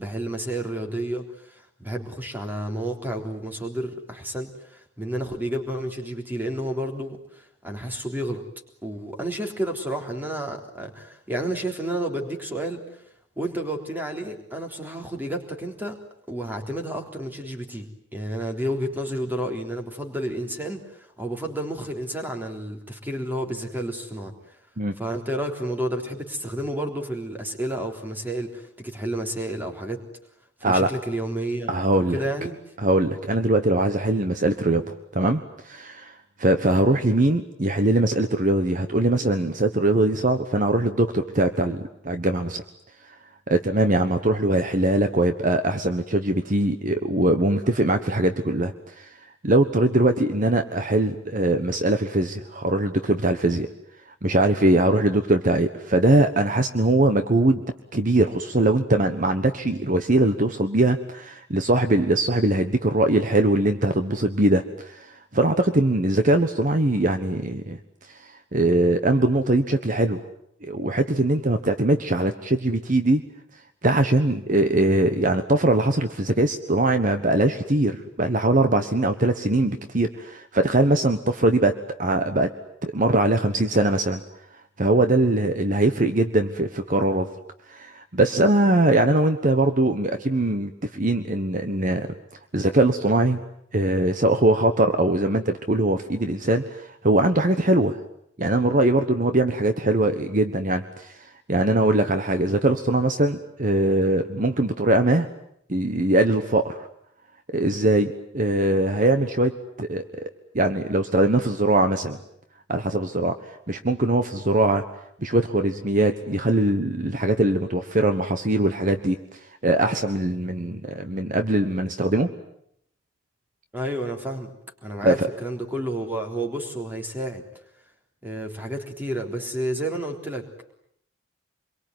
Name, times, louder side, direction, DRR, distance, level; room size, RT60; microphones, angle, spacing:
voice 1, 0.0-8.4 8.8-12.8 13.4-16.0 16.3-17.9 18.1-24.3 25.0-30.0 30.6-31.7 32.1-32.6 123.7-124.5 124.8-127.4 128.2-130.6, right 1 dB, 10° right, 4 dB, 3.7 m, -30 dB
voice 2, 31.7-32.2 32.8-42.6 43.0-43.1 43.5-49.2 49.4-53.7 54.2-57.6 57.9-67.8 68.1-70.2 70.6-73.2 73.8-81.7 82.0-82.5 82.8-84.2 84.8-87.3 87.7-92.1 92.5-93.4 93.7-98.0 98.4-105.3 105.7-106.8 107.5-110.3 110.5-112.2 112.7-114.8 115.2-122.3 125.0-125.3, right 1 dB, 45° right, 8 dB, 1.3 m, -21 dB
27.0 x 23.0 x 9.5 m, 0.71 s
head